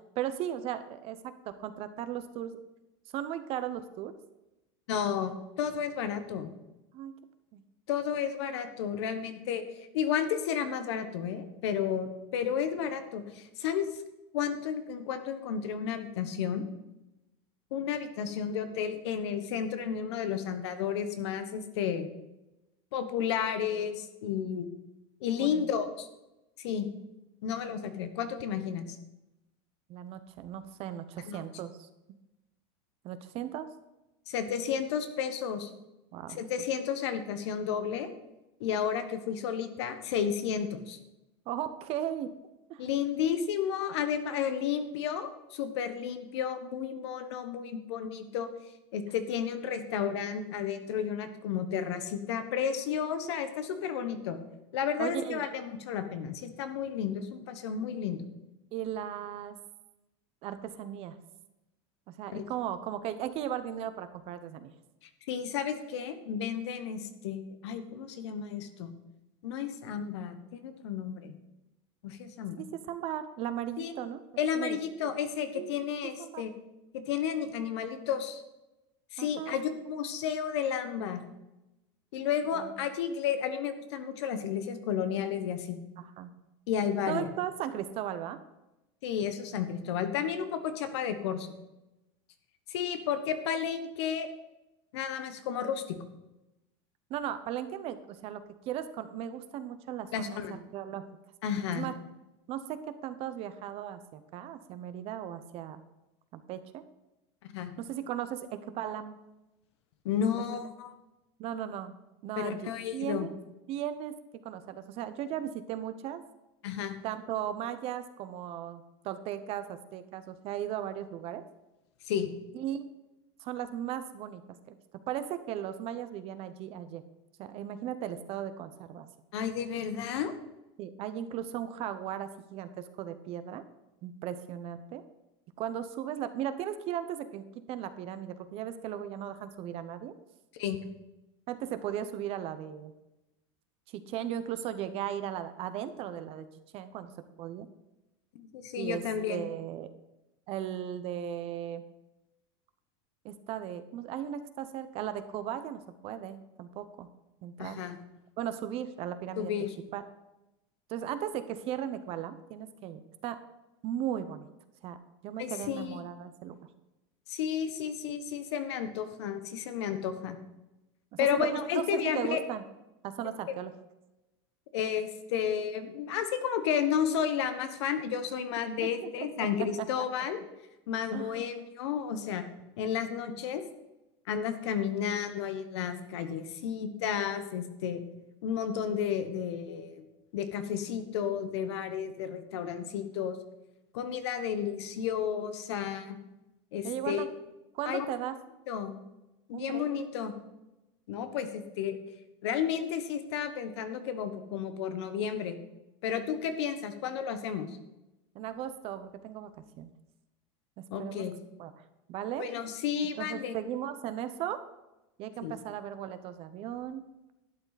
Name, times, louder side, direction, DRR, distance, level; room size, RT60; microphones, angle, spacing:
voice 1, 0.2-1.2 1.4-2.6 3.1-4.1 6.9-7.1 7.5-7.6 25.4-25.7 29.9-31.9 33.0-33.7 36.1-36.4 41.5-42.3 42.7-42.8 55.0-55.4 58.7-59.6 60.4-61.2 62.1-64.7 72.6-74.2 74.5-74.8 75.0-75.1 75.5-75.7 76.2-76.4 79.2-79.5 82.5-82.7 86.0-86.3 87.1-88.4 97.1-101.0 101.7-101.9 102.5-105.8 106.3-106.8 107.8-109.2 110.3-110.6 111.4-112.0 112.2-113.3 113.7-114.1 114.4-116.2 117.0-121.4 122.5-122.8 123.4-124.4 124.7-124.8 125.1-127.0 127.4-129.1 130.8-133.6 134.0-135.0 135.6-140.1 141.5-142.9 143.9-146.5 146.7-147.1 147.4-147.7 148.8-149.0 149.3-149.9 150.5-151.8 153.2-157.1 157.4-157.8 158.4-159.5 159.9-160.0 160.9-163.4 163.8-164.5 164.8-165.0 165.2-166.6 171.1-172.6 173.0-173.7 178.8-179.1 179.6-179.7 181.1-181.4 196.8-197.3 197.7-198.4 199.5-199.9 208.3-209.9 210.8-211.2 211.6-211.7 212.1-212.5 213.2-214.6 215.2-217.0, right 10 dB, 45° right, 11 dB, 0.8 m, -37 dB
voice 2, 4.9-6.5 7.9-13.8 14.3-16.7 17.7-22.1 22.9-24.7 25.2-26.1 26.6-26.9 27.4-28.9 31.3-31.4 34.3-35.7 36.3-38.1 38.6-41.0 42.8-48.5 48.9-54.4 54.7-58.2 62.3-62.4 65.0-68.9 69.4-71.4 72.0-72.6 73.8-73.9 74.4-76.5 76.9-78.4 79.1-81.2 82.1-85.8 86.7-87.3 89.0-91.5 92.7-94.3 94.9-96.0 100.1-100.6 101.4-101.9 107.4-107.7 110.0-110.9 112.4-113.3 116.6-116.9 122.0-122.3 129.3-130.3 140.6-140.8 148.3-149.4 157.6-158.0 159.4-159.7 165.4-166.1 167.3-170.4 171.2-172.4 173.5-173.6 174.7-180.4 180.9-182.4 182.8-183.6 184.3-188.0 188.4-190.1 190.3-193.4 193.9-196.2 196.7-197.3 197.9-198.0 198.7-198.9 199.5-200.4 201.1-202.0 202.4-205.6 206.0-207.8 210.9-211.4 212.4-213.6 215.4-215.5, left 8 dB, 80° left, 9 dB, 1.2 m, -32 dB
11.5 x 8.8 x 4.1 m, 0.98 s
supercardioid pair, 135°, 14 cm